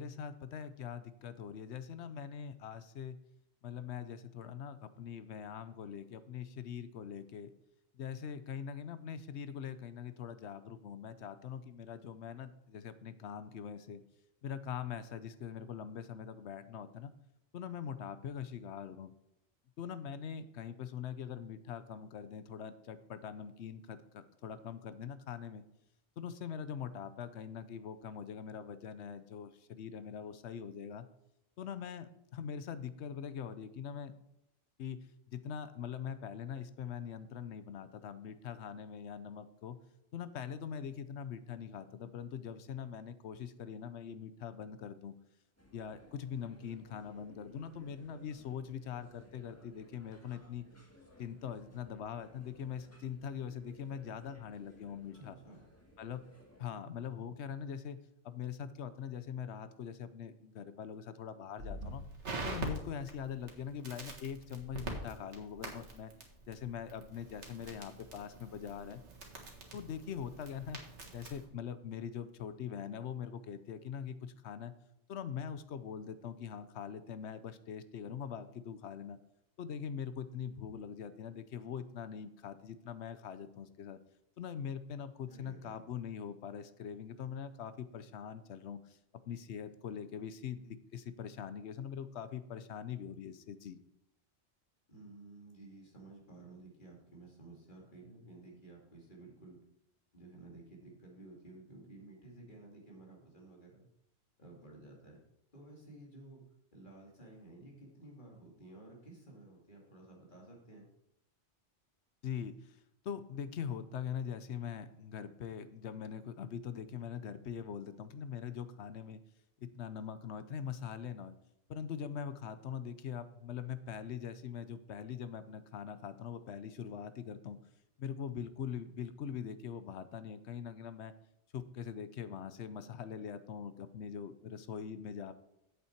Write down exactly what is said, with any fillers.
मेरे साथ पता है क्या दिक्कत हो रही है? जैसे ना मैंने आज से मतलब मैं जैसे थोड़ा ना अपनी व्यायाम को लेके, अपने शरीर को लेके जैसे कहीं न कहीं ना अपने शरीर को लेके कहीं न कहीं थोड़ा जागरूक हूँ। मैं चाहता हूँ ना कि मेरा जो मैं ना जैसे अपने काम की वजह से मेरा काम ऐसा है जिसकी वजह से मेरे को लंबे समय तक बैठना होता है ना, तो ना मैं मोटापे का शिकार हो रहा हूँ। तो ना मैंने कहीं पे सुना है कि अगर मीठा कम कर दें, थोड़ा चटपटा नमकीन खत क थोड़ा कम कर दें ना खाने में, तो उससे मेरा जो मोटापा है कहीं न कहीं वो कम हो जाएगा, मेरा वज़न है, जो शरीर है मेरा वो सही हो जाएगा। तो ना मैं मेरे साथ दिक्कत पता है क्या हो रही है कि ना मैं कि जितना मतलब मैं पहले ना इस पे मैं नियंत्रण नहीं बनाता था मीठा खाने में या नमक को। तो ना पहले तो मैं देखिए इतना मीठा नहीं खाता था, परंतु जब से ना मैंने कोशिश करी है ना मैं ये मीठा बंद कर दूँ या कुछ भी नमकीन खाना बंद कर दूँ ना, तो मेरे ना अब ये सोच-विचार करते-करते देखिए मेरे को ना इतनी चिंता हो इतना दबाव है ना, देखिए मैं इस चिंता की वजह से देखिए मैं ज़्यादा खाने लग गया हूँ मीठा। मतलब हाँ, मतलब हो क्या रहा है ना, जैसे अब मेरे साथ क्या होता है ना, जैसे मैं रात को जैसे अपने घर वालों के साथ थोड़ा बाहर जाता हूँ ना, तो मेरे को ऐसी आदत लग गई है ना कि बुलाए ना एक चम्मच मीठा खा लूँ। अगर मैं मैं- जैसे मैं अपने जैसे मेरे यहाँ पे पास में बाज़ार है, तो देखिए होता क्या है ना, जैसे मतलब मेरी जो छोटी बहन है वो मेरे को कहती है कि ना कि कुछ खाना है, तो ना मैं उसको बोल देता हूँ कि हाँ, खा लेते हैं, मैं बस टेस्ट ही करूँगा बाकी तू खा लेना। तो देखिए मेरे को इतनी भूख लग जाती है ना, देखिए वो इतना नहीं खाती जितना मैं खा जाता हूँ उसके साथ। तो ना मेरे पे ना खुद से ना काबू नहीं हो पा रहा है इस क्रेविंग के, तो मैं ना काफ़ी परेशान चल रहा हूँ अपनी सेहत को लेके भी, इसी दिक इसी परेशानी की वजह से ना मेरे को काफ़ी परेशानी भी हो रही है इससे। जी। हुँ, जी, समझ पा रहा हूँ देखिए आपकी मैं समस्या और कहीं न कहीं देखिए आपको इससे बिल्कुल जो है ना देखिए दिक्कत भी होती होगी क्योंकि मीठे से क्या है ना देखिए हमारा वज़न वग़ैरह अ, बढ़ जाता है। तो वैसे ये जो लालसाएँ हैं ये कितनी बार होती हैं और किस समय होती हैं? आप थोड़ा-सा बता सकते हैं? जी, तो देखिए होता क्या है ना, जैसे मैं घर पे जब मैंने को अभी तो देखिए मैंने घर पे ये बोल देता हूँ कि ना मेरे जो खाने में इतना नमक ना हो, इतने मसाले ना हों। परंतु जब मैं वो खाता हूँ ना, देखिए आप मतलब मैं पहली जैसी मैं जो पहली जब मैं अपना खाना खाता हूँ ना, वो पहली शुरुआत ही करता हूँ। मेरे को वो बिल्कुल बिल्कुल भी देखिए वो भाता नहीं है। कहीं न कहीं ना मैं छुपके से देखिए वहाँ से मसाले ले आता हूँ अपनी जो रसोई में जा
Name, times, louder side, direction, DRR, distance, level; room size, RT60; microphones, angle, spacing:
voice 1, 0.0-3.2 3.6-7.5 7.9-14.0 14.4-17.1 17.5-19.1 19.8-25.6 26.2-31.1 31.6-34.1 34.8-35.0 35.3-39.8 40.1-45.1 45.7-50.7 51.2-55.4 56.0-56.2 56.6-58.0 58.2-62.0 62.5-66.1 66.5-69.0 69.7-70.8 71.1-74.7 75.1-79.2 79.6-84.0 84.4-89.0 89.3-93.8 112.2-112.8 113.0-119.2 119.6-121.3 121.7-127.6 128.0-131.1 131.5-135.3, left 8 dB, 75° left, 13 dB, 0.9 m, -42 dB
sound 1, 45.6-56.6, left 1 dB, 15° left, 1.5 m, -60 dB
voice 2, 55.1-55.6 85.3-85.8 94.9-99.6 100.1-103.9 104.4-105.2 105.5-106.4 106.7-110.9, right 2 dB, 45° left, -2 dB, 2.6 m, -54 dB
Crackle, 61.6-71.4, right 2 dB, 80° right, 1.8 m, -45 dB
8.4 x 7.8 x 4.5 m, 0.84 s
omnidirectional pair, 1.2 m